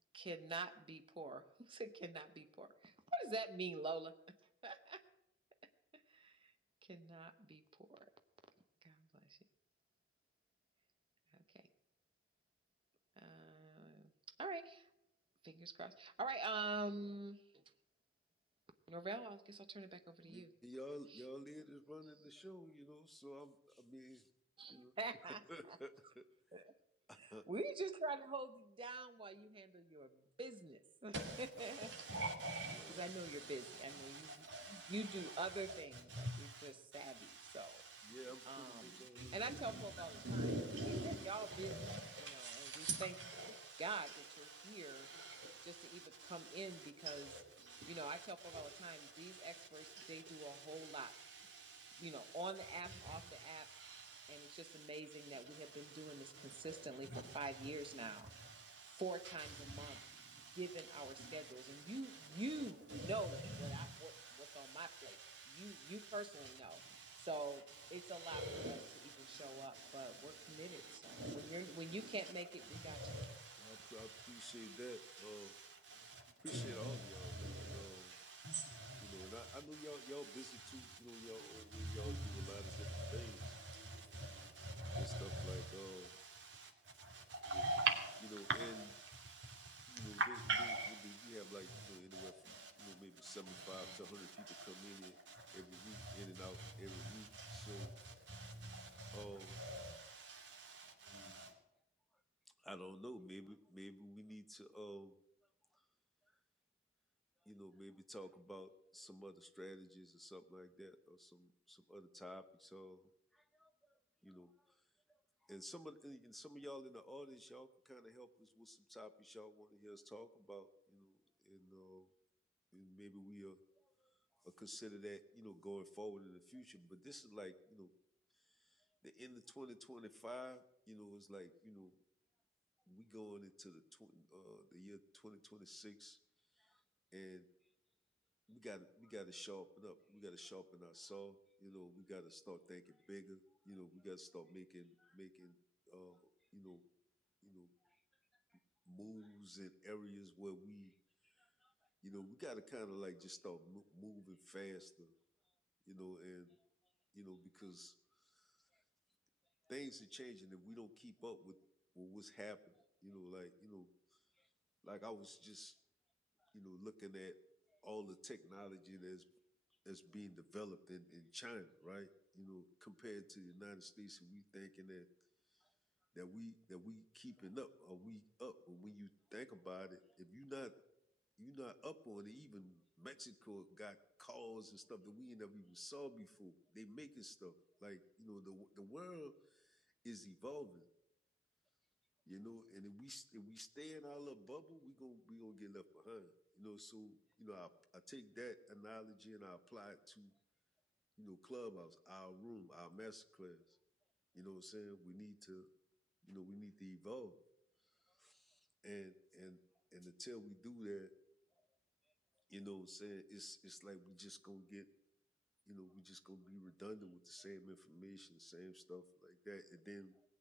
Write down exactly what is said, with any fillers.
Cannot be poor. Who said cannot be poor? What does that mean, Lola? Cannot be poor. God bless you. Okay. Uh, all right. Fingers crossed. All right. Um, Norvell, I guess I'll turn it back over to you. Y'all, y'all leaders running the show, you know. So I'm, I mean, you know. We just try to hold you down while you handle your business. Because I know you're busy. I know you, you do other things. Like you're just savvy. So yeah. Um, and I tell folks all the time, y'all busy, you know, and we thank God that you're here just to even come in because, you know, I tell folks all the time, these experts, they do a whole lot, you know, on the app, off the app. And it's just amazing that we have been doing this consistently for five years now, four times a month, given our schedules. And you you know what I, what, what's on my plate. You you personally know. So it's a lot for us to even show up, but we're committed. So when you're when you can't make it, we got you. I, I appreciate that. Uh, appreciate all of y'all. Uh, you know, and I, I know y'all y'all busy too. You know, y'all y'all do a lot of different things. And stuff like, uh, you know, and, you know, they, they, they, we have like, you know, anywhere from, you know, maybe seventy-five to one hundred people come in every week, in and out every week. So, um, I don't know, maybe, maybe we need to, um, you know, maybe talk about some other strategies or something like that, or some, some other topics, or, you know. And some of and some of y'all in the audience, y'all can kind of help us with some topics y'all want to hear us talk about, you know, and, uh, and maybe we uh, uh, consider that, you know, going forward in the future. But this is like, you know, the end of twenty twenty-five, you know, it's like, you know, we going into the twenty, uh, the year twenty twenty-six, and we got we got to sharpen up. We got to sharpen our saw. You know, we got to start thinking bigger. You know, we got to start making making uh, you know, you know, moves in areas where we, you know, we got to kind of like just start mo- moving faster. You know, and you know because things are changing and we don't keep up with, with what's happening. You know, like you know, like I was just, you know, looking at all the technology that's that's being developed in, in China, right? You know, compared to the United States, and we thinking that that we that we keeping up, or we up. But when you think about it, if you're not you're not up on it, even Mexico got cars and stuff that we never even saw before. They making stuff like you know the the world is evolving. You know, and if we if we stay in our little bubble, we gonna we gonna get left behind. You know, so you know, I, I take that analogy and I apply it to, you know, Clubhouse, our room, our masterclass. You know what I'm saying? We need to, you know, we need to evolve. And and and until we do that, you know what I'm saying, it's it's like we just gonna get, you know, we just gonna be redundant with the same information, same stuff like that. And then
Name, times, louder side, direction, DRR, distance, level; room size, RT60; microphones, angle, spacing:
voice 1, 0.1-4.1 4.6-5.0 6.1-6.5 6.9-8.1 8.8-9.4 11.3-11.7 13.2-14.1 14.4-14.9 15.4-17.6 18.9-20.5 21.1-21.2 24.6-25.8 26.5-26.7 27.1-31.1 31.4-31.9 33.0-34.5 34.9-37.8 38.5-39.0 39.3-40.4 41.0-41.7 42.3-43.1 43.8-45.1 45.6-47.3 47.9-51.1 52.0-53.7 54.3-58.3 59.0-60.0 60.5-65.2 65.5-68.8 69.2-73.0, right 3 dB, 30° right, 10 dB, 0.8 m, -47 dB
voice 2, 20.2-24.3 24.7-25.0 25.5-26.3 27.1-27.5 32.7-33.0 38.0-39.8 69.9-70.0 73.6-75.5 76.0-76.1 76.4-78.1 79.0-82.9 83.1-83.6 85.0-86.1 87.0-87.1 88.4-88.7 89.9-90.2 91.0-97.9 99.1-99.5 100.8-100.9 102.6-105.1 105.7-105.8 107.4-114.8 115.4-121.2 121.4-122.1 122.7-124.2 124.4-127.9 128.6-131.9 132.9-136.2 136.6-136.8 137.1-137.5 138.5-145.6 145.9-146.8 147.4-148.0 148.5-148.6 148.9-150.9 151.2-151.7 152.0-155.1 155.9-156.6 157.1-157.9 158.3-158.8 159.7-161.6 161.9-164.5 164.8-165.8 166.5-167.3 167.8-169.2 169.9-175.1 175.6-175.7 176.1-180.7 181.4-187.5 187.8-190.8 192.3-200.3 201.2-203.8 204.3-205.7 206.2-207.3 208.1-209.6 209.9-211.1 212.5-214.9 215.7-220.2, equal, ahead, 7 dB, 0.8 m, -54 dB
voice 3, 31.1-101.5, right 2 dB, 80° right, 4 dB, 2.7 m, -48 dB
19.5 x 8.4 x 7.7 m, 0.82 s
head